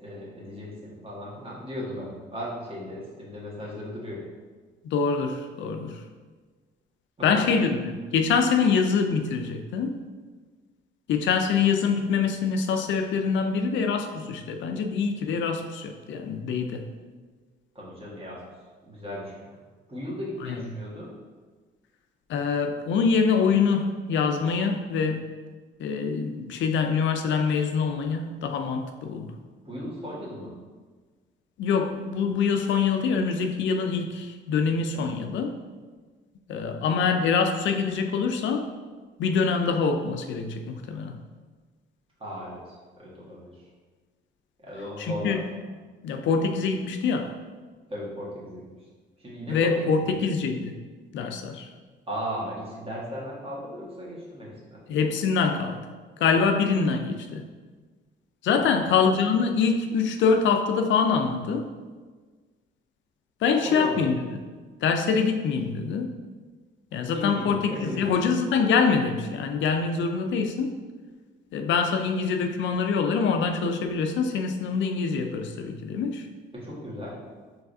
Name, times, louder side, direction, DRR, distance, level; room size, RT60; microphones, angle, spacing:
voice 1, 0.0-4.2 7.2-7.7 17.7-18.4 18.8-19.6 19.9-21.1 29.6-30.5 42.2-43.6 44.6-45.4 47.9-48.6 49.2-50.3 52.1-54.8 58.6-58.9 63.6-64.1 67.0-68.3 76.5-77.2, equal, 25° right, -6 dB, 1.5 m, -36 dB
voice 2, 4.8-6.0 7.2-10.0 11.1-16.8 22.3-25.2 25.8-29.4 31.6-35.5 36.5-38.7 39.2-41.2 45.0-45.4 46.0-47.3 49.5-50.7 51.1-51.7 54.9-55.7 56.2-57.4 58.4-61.7 63.4-64.2 64.8-66.1 66.9-70.7 71.5-76.3, left 5 dB, 70° left, 6 dB, 0.4 m, -25 dB
4.7 x 3.2 x 2.6 m, 1.4 s
cardioid pair, 90°, 20 cm